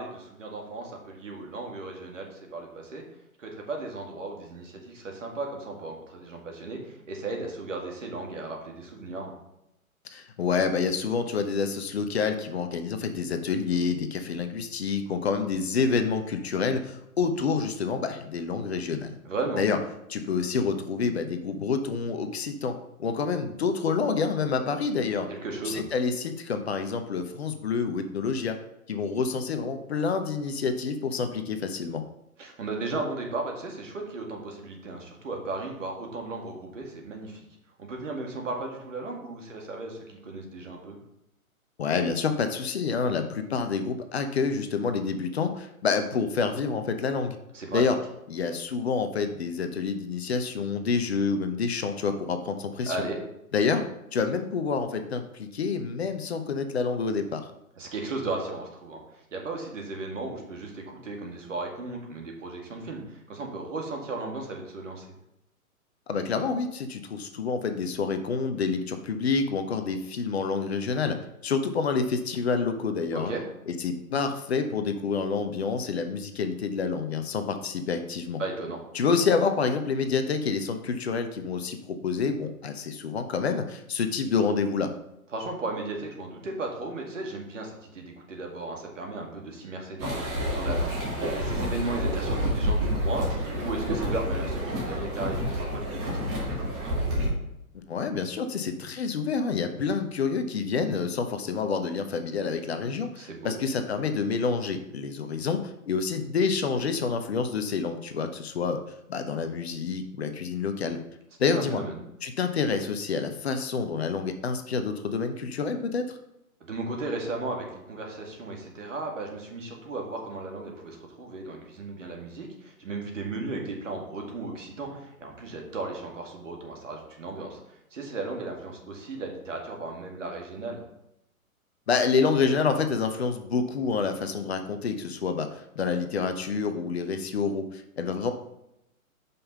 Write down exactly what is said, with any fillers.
De souvenirs d'enfance un peu liés aux langues régionales, tu sais, par le passé, tu connaîtrais pas des endroits ou des initiatives qui seraient sympas, comme ça on peut rencontrer des gens passionnés et ça aide à sauvegarder ces langues et à rappeler des souvenirs. Ouais, bah, il y a souvent, tu vois, des assos locales qui vont organiser en fait des ateliers, des cafés linguistiques ou quand même des événements culturels autour justement bah, des langues régionales. Vraiment. D'ailleurs, tu peux aussi retrouver bah, des groupes bretons, occitans ou encore même d'autres langues, hein, même à Paris d'ailleurs. Quelque Tu sais, chose. tu as les sites comme par exemple France Bleu ou Ethnologia qui vont recenser vraiment plein d'initiatives pour s'impliquer facilement. On a déjà un bon départ, bah, tu sais, c'est chouette qu'il y ait autant de possibilités, hein, surtout à Paris, voir autant de langues regroupées, c'est magnifique. On peut venir même si on parle pas du tout la langue ou c'est réservé à ceux qui connaissent déjà un peu? Ouais, bien sûr, pas de souci, hein. La plupart des groupes accueillent justement les débutants bah, pour faire vivre en fait la langue. C'est D'ailleurs, pratique. il y a souvent en fait des ateliers d'initiation, des jeux ou même des chants, tu vois, pour apprendre sans pression. Allez, D'ailleurs, tu vas même pouvoir en fait t'impliquer même sans connaître la langue au départ. c'est quelque chose de rassurant, je trouve, hein. Il n'y a pas aussi des événements où je peux juste écouter, comme des soirées contes ou même des projections de films. Comme ça, on peut ressentir l'ambiance avec se lancer. Ah bah clairement oui, tu sais, tu trouves souvent en fait des soirées contes, des lectures publiques ou encore des films en langue régionale, surtout pendant les festivals locaux d'ailleurs, Ok. hein. Et c'est parfait pour découvrir l'ambiance et la musicalité de la langue, hein, sans participer activement. Pas étonnant. Tu vas aussi avoir par exemple les médiathèques et les centres culturels qui vont aussi proposer, bon, assez souvent quand même, ce type de rendez-vous-là. Franchement, pour la médiathèque, je m'en doutais pas trop, mais tu sais, j'aime bien cette idée d'écouter d'abord, hein. Ça permet un peu de s'immerser dans, dans la langue. Euh, ces événements, ils attirent surtout des gens du coin, ou est-ce que c'est ouvert même à ceux qui viennent des carrés, qui sont pas du tout? Ouais, bien sûr, tu sais, c'est très ouvert, hein. Il y a plein de curieux qui viennent euh, sans forcément avoir de lien familial avec la région, C'est parce que beau. ça permet de mélanger les horizons et aussi d'échanger sur l'influence de ces langues, tu vois, que ce soit euh, bah, dans la musique ou la cuisine locale. C'est tout D'ailleurs, un dis-moi, phénomène. tu t'intéresses aussi à la façon dont la langue inspire d'autres domaines culturels, peut-être? De mon côté, récemment, avec les conversations, et cetera, bah, je me suis mis surtout à voir comment la langue elle pouvait se retrouver dans la cuisine ou bien la musique. J'ai même vu des menus avec des plats en breton ou occitan. Et en plus, j'adore les chants corse ou breton, hein, ça rajoute une ambiance. Tu sais, c'est la langue, elle influence aussi la littérature, voire même la régionale. Bah, les langues régionales, en fait, elles influencent beaucoup hein, la façon de raconter, que ce soit bah, dans la littérature ou les récits oraux. Elles vont vraiment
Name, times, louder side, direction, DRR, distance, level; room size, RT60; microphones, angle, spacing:
voice 1, 0.0-3.0 3.4-9.3 19.3-19.6 25.3-25.8 32.4-37.4 37.8-41.0 47.5-47.8 52.9-53.2 57.8-65.1 73.1-73.4 78.4-78.8 85.3-91.0 91.3-96.9 103.2-103.6 111.4-112.0 116.6-130.8, right 3 dB, 60° right, 1 dB, 2.1 m, -35 dB
voice 2, 10.1-19.2 19.6-19.8 20.1-25.3 25.6-28.6 28.9-32.0 41.8-47.4 47.7-48.0 48.3-53.0 53.5-53.8 54.1-57.5 66.1-71.2 71.4-73.3 73.8-78.4 78.9-84.9 97.9-108.8 109.1-111.0 111.4-111.8 112.2-116.2 131.9-138.3, left 5 dB, 45° left, 7 dB, 0.8 m, -28 dB
sound 1, 90.0-97.3, equal, 25° right, 2.4 m, -29 dB
5.5 x 5.5 x 5.4 m, 0.83 s
figure-of-eight pair, 125°, 43 cm